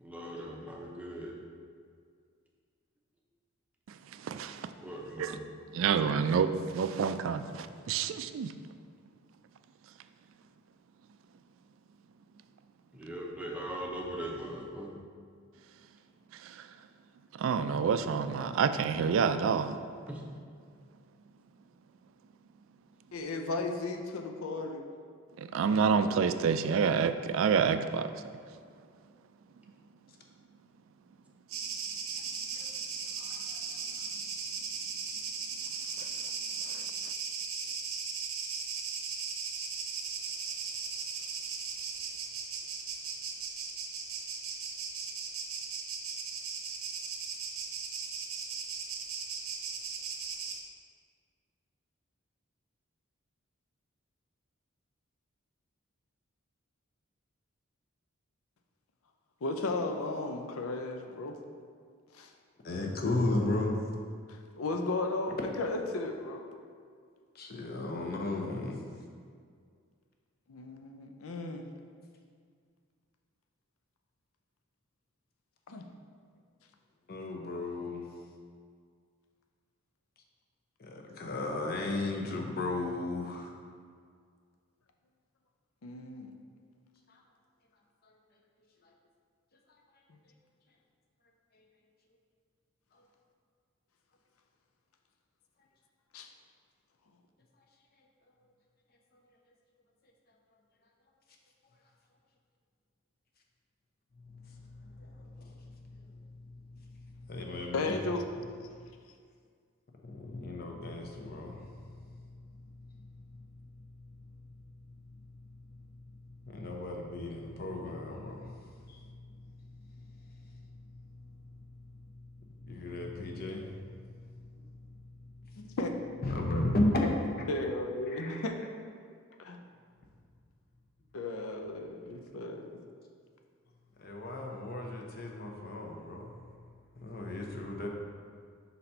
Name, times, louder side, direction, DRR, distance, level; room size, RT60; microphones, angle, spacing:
voice 1, 0.0-1.3 4.8-5.4 12.9-14.9 20.1-20.2, right 1 dB, 5° right, -2 dB, 0.6 m, -40 dB
voice 2, 3.9-4.7 5.2-5.3 5.7-8.5 16.3-16.7 17.3-19.8 25.4-28.1 36.0-36.1 36.7-36.9, right 6 dB, 65° right, 10 dB, 0.3 m, -28 dB
voice 3, 23.1-24.8 59.4-61.4 62.1-62.3 64.3-66.5 67.9-68.0 70.5-71.7 75.7-75.9 85.8-86.3 90.1-90.2 96.1-96.3 107.7-108.2 125.6-125.9 127.5-128.6 129.4-129.6 131.1-132.7, left 2 dB, 90° left, 4 dB, 0.5 m, -35 dB
sound 1, 31.5-50.6, right 5 dB, 85° right, 0.8 m, -38 dB
voice 4, 33.2-33.6 62.6-63.8 67.4-68.8 77.1-78.1 80.8-83.5 104.3-107.9 110.0-114.4 114.9-115.5 115.7-125.7 126.2-127.5 128.1-128.4 134.0-136.3 137.0-137.9, left 2 dB, 45° left, 1 dB, 0.7 m, -36 dB
5.5 x 4.1 x 4.3 m, 2.1 s
head